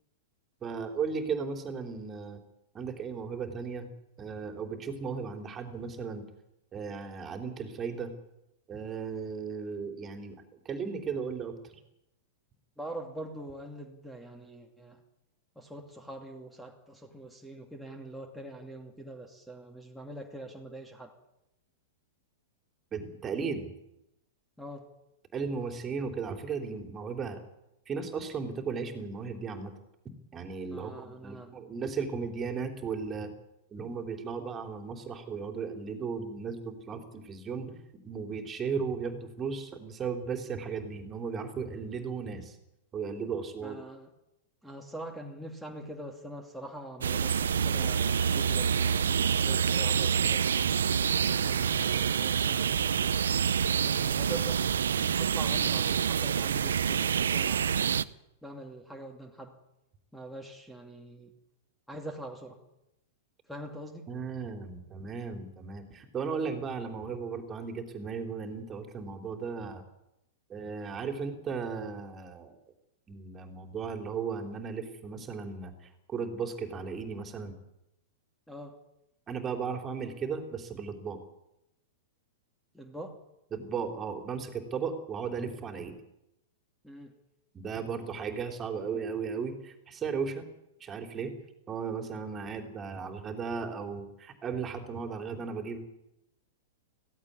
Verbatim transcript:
فقول لي كده مثلا، آه، عندك أي موهبة تانية، آه، أو بتشوف موهبة عند حد مثلا، آه، عديمة الفايدة، آه، يعني كلمني كده، قول لي أكتر. بعرف برضو أقلد يعني أصوات صحابي وساعات أصوات ممثلين وكده، يعني اللي هو أتريق عليهم وكده، بس مش بعملها كتير عشان ما أضايقش حد. بالتقليد، اه. تقلد ممثلين وكده، على فكرة دي موهبة. في ناس أصلا بتاكل عيش من المواهب دي عامة، يعني اللي هم آه، أنا الناس الكوميديانات وال اللي هم بيطلعوا بقى على المسرح ويقعدوا يقلدوا الناس بتطلع في التلفزيون وبيتشهروا وبياخدوا فلوس بسبب بس الحاجات دي، إن هم بيعرفوا يقلدوا ناس ويقلدوا أصوات. أنا أنا الصراحة كان نفسي أعمل كده، بس أنا الصراحة ما جربتش حاجة كتير دلوقتي، يعني بقيت صعبة وكده. يعني مثلا أطلع مسرح حصلت عندي مشكلة كتير وأنا بعمل حاجة قدام حد، ما بقاش يعني عايز أخلع بسرعة. فاهم أنت قصدي؟ تمام تمام تمام. طب أنا أقول لك بقى على موهبة برضو عندي جت في دماغي بما إن أنت قلت الموضوع ده. آه، عارف انت الموضوع اللي هو ان انا الف مثلا كرة باسكت على ايدي مثلا. اه. انا بقى بعرف اعمل كده بس بالاطباق. الأطباق. اطباق، اه، بمسك الطبق واقعد الفه على ايدي. مم. ده برضو حاجة صعبة قوي قوي قوي، بحسها روشة. مش عارف ليه. هو مثلا انا قاعد على الغداء او قبل حتى ما اقعد على الغداء انا بجيب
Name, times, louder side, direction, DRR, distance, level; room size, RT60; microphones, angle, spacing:
voice 1, 0.6-2.4 2.7-3.9 4.2-6.2 6.7-8.1 8.7-11.6 22.9-23.7 25.3-27.4 27.9-29.7 30.3-33.3 33.7-37.7 38.0-42.6 42.9-43.8 64.1-69.8 70.5-72.5 73.1-77.6 79.3-81.2 83.5-85.9 87.5-90.5 90.8-91.3 91.7-95.9, right 5 dB, 25° right, 5 dB, 3.5 m, -36 dB
voice 2, 12.8-15.0 15.6-21.1 24.6-24.9 30.6-31.6 43.6-44.1 44.6-50.4 51.3-53.2 53.6-54.6 54.9-57.9 58.4-59.6 60.1-61.3 61.9-62.6 63.5-64.1 78.5-78.8 82.7-83.2 86.8-87.1, right 1 dB, ahead, 3 dB, 2.6 m, -44 dB
sound 1, 47.0-58.0, right 7 dB, 75° right, 0.7 m, -27 dB
16.5 x 16.5 x 9.6 m, 0.86 s
figure-of-eight pair, 105°, 0 cm